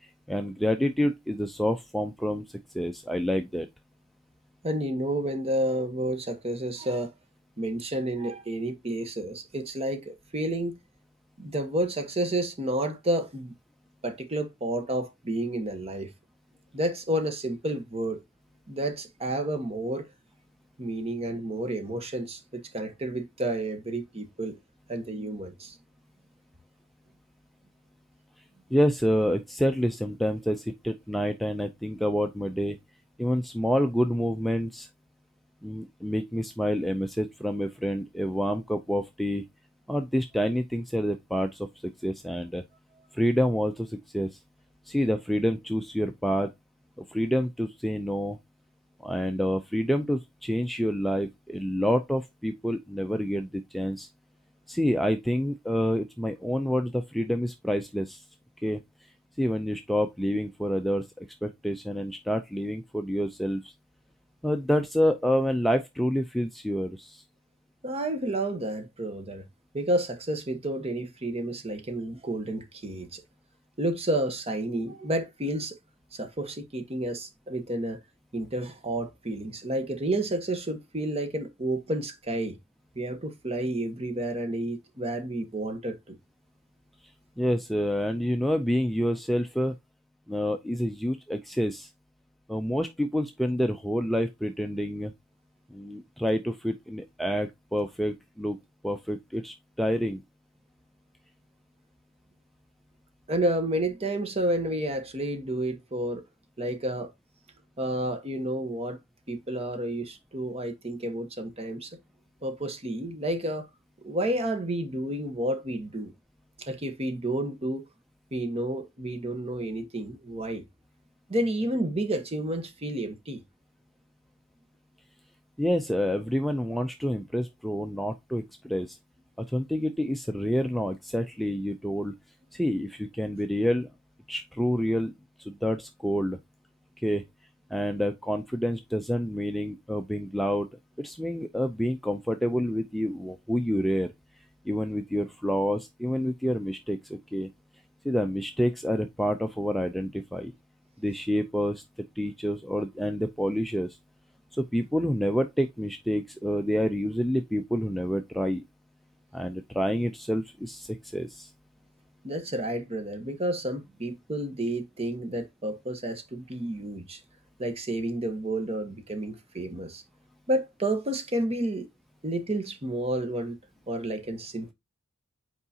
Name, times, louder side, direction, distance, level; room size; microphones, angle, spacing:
voice 1, 0.3-2.4 2.7-3.7 28.7-32.8 33.2-34.9 35.6-39.4 39.9-42.6 43.1-44.4 44.9-46.5 47.0-48.4 49.0-54.1 54.7-58.2 58.6-58.8 59.4-63.7 64.4-67.2 87.4-89.7 90.3-91.9 92.5-95.1 95.7-98.6 98.8-100.2 125.6-129.0 129.5-132.1 132.5-133.9 134.3-135.1 135.4-136.4 137.0-137.2 137.7-140.7 141.0-144.1 144.6-147.5 148.0-150.5 151.0-151.8 152.2-154.0 154.5-158.6 159.3-161.5, equal, ahead, 0.4 m, -28 dB
voice 2, 4.6-7.1 7.6-10.8 11.4-13.5 14.0-16.1 16.7-18.2 18.7-20.1 20.8-24.5 24.9-25.8 67.8-69.4 69.7-73.2 73.8-75.8 76.1-78.0 78.3-82.6 82.9-86.2 103.3-106.2 106.6-107.1 107.8-109.0 109.3-112.0 112.4-113.7 114.0-116.1 116.6-117.8 118.3-120.6 121.3-123.4 162.2-167.2 167.6-170.0 170.5-171.9 172.2-173.6 173.9-174.7, right 1 dB, 30° right, 1.1 m, -30 dB
8.1 x 4.8 x 2.7 m
head